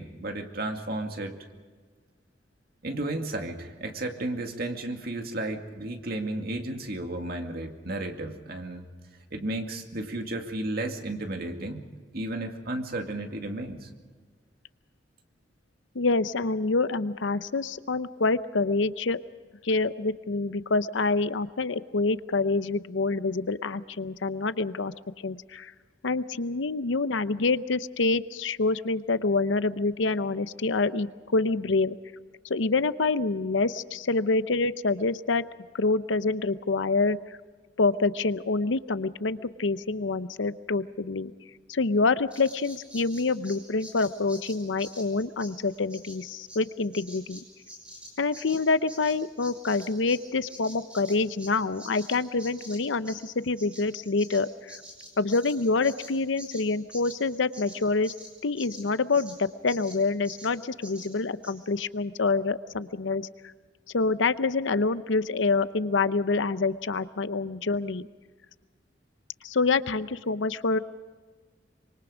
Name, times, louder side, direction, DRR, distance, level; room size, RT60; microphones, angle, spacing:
voice 1, 0.0-1.4 2.8-8.9 9.3-11.9 12.1-13.9, right 1 dB, 55° right, 4 dB, 2.3 m, -33 dB
voice 2, 15.9-19.2 19.6-24.9 25.2-25.7 26.0-32.0 32.5-35.4 35.7-37.4 37.8-41.3 41.7-47.4 48.2-54.8 55.2-58.1 58.4-63.3 63.9-68.0 69.4-70.8, left 3 dB, 85° left, 14 dB, 0.7 m, -26 dB
Bird vocalization bird call bird song, 42.3-50.2 50.5-59.4 59.7-60.0 60.2-60.5 60.8-61.1 61.4-61.5, equal, 5° right, 5.3 m, -46 dB
25.5 x 24.0 x 5.1 m, 1.5 s
head